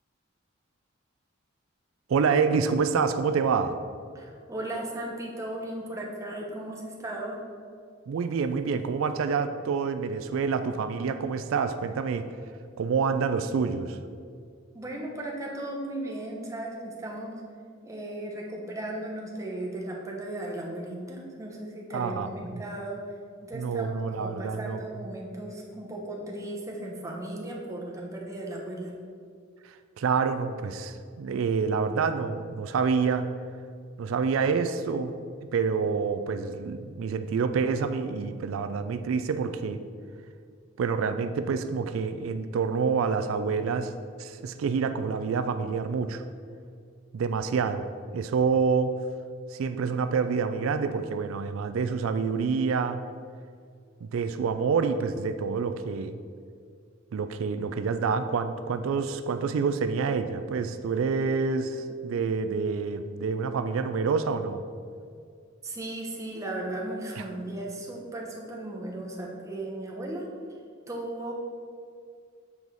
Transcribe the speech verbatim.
Hola X, ¿cómo estás? ¿Cómo te va? Hola Santi, ¿todo bien por acá? ¿Y cómo has estado? Muy bien, muy bien. ¿Cómo marcha ya todo en Venezuela? ¿Tu familia cómo estás? Cuéntame cómo andan los tuyos. Bueno, por acá todo muy bien, ¿sabes? Estamos eh, recuperándonos de, de la pérdida de la abuelita. No sé si te había Ah, comentado. Entonces no, estamos no, la como verdad pasando no. momentos un poco tristes en familia por la pérdida de la abuela. Claro, no, pues eh, la verdad no, no sabía, no sabía esto, pero pues mi sentido pésame y pues la verdad muy triste porque, bueno, realmente pues como que en torno a las abuelas es que gira como la vida familiar mucho. Demasiado. Eso siempre es una pérdida muy grande porque, bueno, además de su sabiduría, de su amor y pues de todo lo que, lo que, lo que ellas daban, ¿cuán- ¿cuántos, cuántos hijos tenía ella? Pues tú eres de, de, de una familia numerosa o no? Sí, sí, la verdad mi familia es súper, súper numerosa. Eh, mi abuela tuvo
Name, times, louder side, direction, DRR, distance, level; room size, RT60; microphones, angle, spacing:
voice 1, 2.1-3.7 8.1-12.3 12.8-14.0 21.9-22.3 23.5-24.8 29.6-33.3 34.0-35.1 35.5-39.8 40.8-43.9 44.2-46.2 47.1-47.9 48.1-49.0 49.5-53.0 54.0-56.2 57.1-64.6 67.2-67.3, right 5 dB, 90° right, 9 dB, 0.3 m, -27 dB
voice 2, 4.1-7.4 14.7-17.4 17.8-23.0 23.4-28.9 65.6-70.3 70.9-71.3, right 1 dB, 15° right, -2 dB, 0.9 m, -36 dB
7.1 x 4.7 x 3.9 m, 2.2 s
head